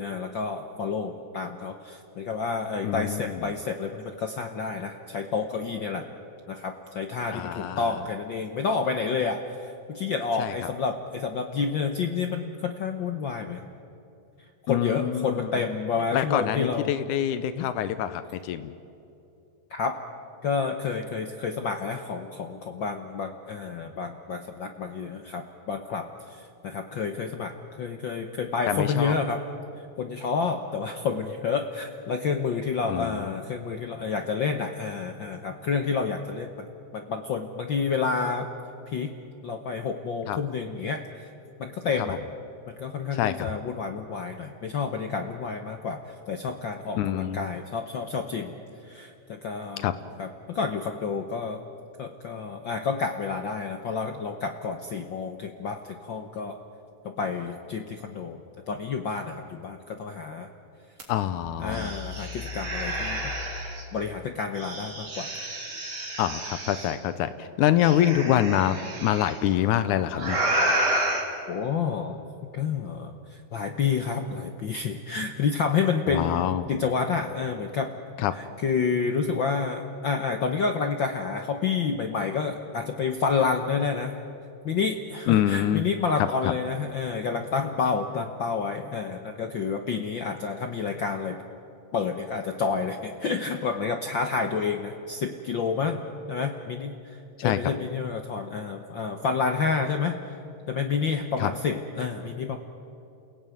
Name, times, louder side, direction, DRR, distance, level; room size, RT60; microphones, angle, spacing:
voice 1, 0.0-6.1 6.5-13.6 14.7-16.9 17.6-17.7 19.7-20.0 20.4-27.5 27.8-29.4 29.8-36.7 36.9-38.5 38.9-39.1 39.4-41.3 41.6-42.2 42.7-48.5 48.8-49.9 50.2-51.6 52.0-56.6 57.0-58.4 58.7-60.5 61.6-63.3 63.9-65.3 71.5-72.2 72.5-77.9 78.3-84.2 84.6-91.4 91.9-96.0 96.3-100.4 100.7-102.6, left 5 dB, 65° left, 6 dB, 1.2 m, -29 dB
voice 2, 2.8-3.3 7.3-7.9 10.4-10.5 14.7-15.5 16.1-18.7 28.7-29.1 32.9-33.2 40.3-40.4 43.1-43.3 47.0-47.5 49.8-49.9 61.1-61.9 66.2-68.8 69.0-70.4 76.1-76.6 78.2-78.3 85.3-85.8 97.4-97.6 101.4-101.5, left 11 dB, 85° left, 12 dB, 2.2 m, -25 dB
sound 1, 61.0-61.1 61.4-63.8 64.6-66.9 67.8-69.3 70.1-71.2, right 1 dB, 35° right, 3.9 m, -30 dB
29.0 x 16.5 x 9.2 m, 2.7 s
omnidirectional pair, 3.5 m